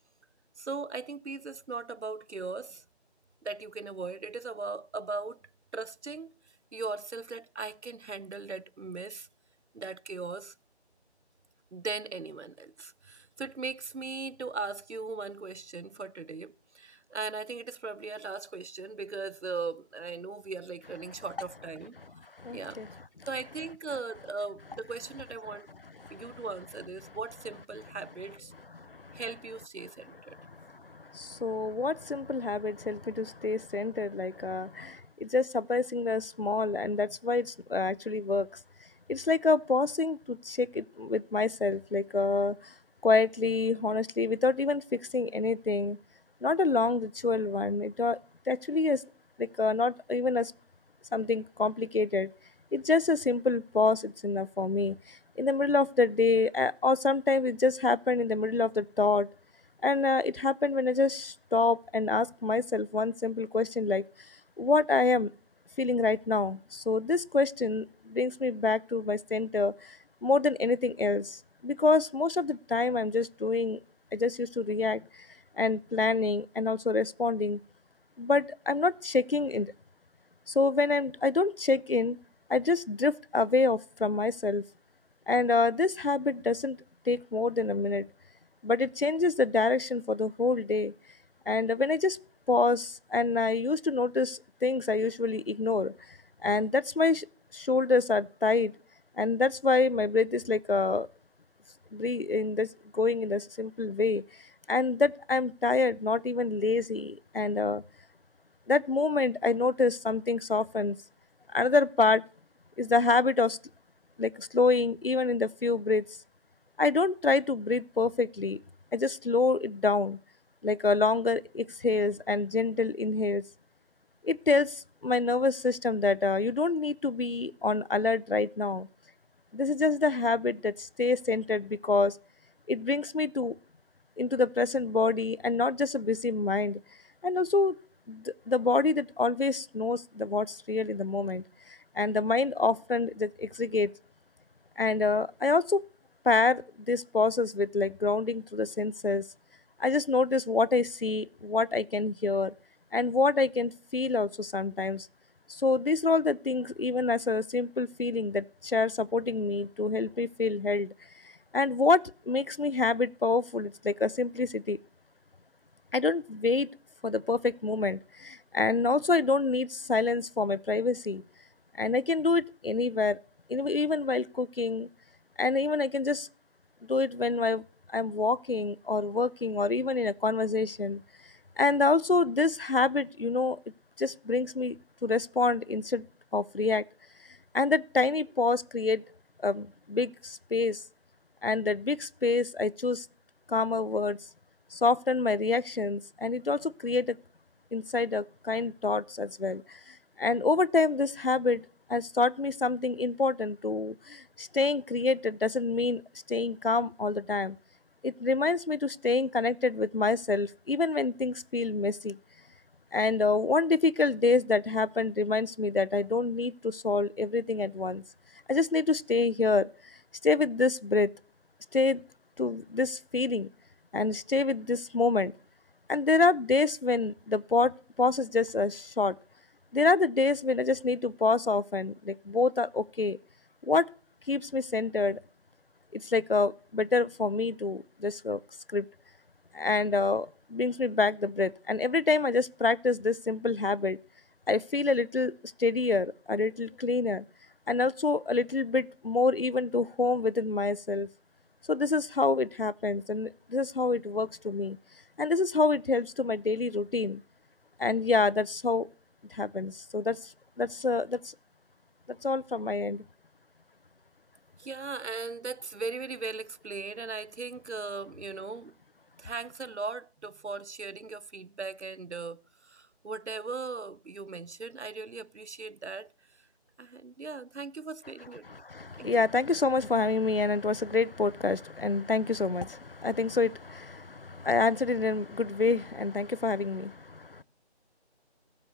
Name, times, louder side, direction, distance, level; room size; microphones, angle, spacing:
voice 1, 0.6-2.8 3.4-5.4 5.7-6.3 6.7-9.3 9.7-10.5 11.7-22.0 22.5-22.8 23.3-25.7 26.1-28.5 29.1-30.4 264.6-268.8 269.2-276.5 276.8-278.5 279.0-279.2, right 4 dB, 80° right, 0.9 m, -38 dB
voice 2, 22.4-22.9 26.0-26.2 28.7-29.2 30.6-38.5 39.1-42.7 43.0-46.0 46.4-48.2 48.5-49.0 49.4-50.5 51.1-52.3 52.7-59.3 59.8-64.0 64.6-65.3 65.8-70.0 70.2-73.8 74.1-75.3 75.6-77.6 78.2-79.7 80.5-82.2 82.5-84.6 85.3-86.8 87.1-88.1 88.6-90.9 91.5-92.2 92.5-95.9 96.4-97.3 97.5-98.7 99.2-101.1 101.9-102.7 102.9-104.2 104.7-107.8 108.7-111.0 111.5-112.2 112.8-113.6 114.2-116.0 116.8-118.6 118.9-120.2 120.6-123.4 124.2-128.9 129.5-132.2 132.7-133.5 134.2-136.8 137.2-137.7 138.1-143.9 144.8-145.8 146.2-149.2 149.8-152.5 152.9-155.1 155.5-160.9 161.5-164.8 165.9-166.7 167.0-171.2 171.8-173.2 173.5-174.9 175.4-176.3 176.9-177.6 177.9-181.0 181.6-183.6 184.0-184.7 185.0-186.0 186.3-186.8 187.5-189.0 189.4-190.8 191.4-193.1 193.5-194.2 194.7-197.2 197.7-201.6 201.9-206.0 206.3-207.6 208.0-212.2 212.9-218.0 218.5-219.7 220.2-221.1 221.7-222.0 222.4-223.5 223.9-225.3 225.9-227.7 228.0-229.2 229.7-233.2 233.6-233.9 234.3-235.2 235.9-238.4 238.7-238.9 239.5-244.0 244.5-247.2 247.7-251.1 251.7-254.8 255.2-257.2 257.8-258.9 259.3-260.3 260.6-261.3 262.1-263.0 278.5-287.4, left 3 dB, 55° left, 0.6 m, -27 dB
15.5 x 6.9 x 6.8 m
figure-of-eight pair, 175°, 33 cm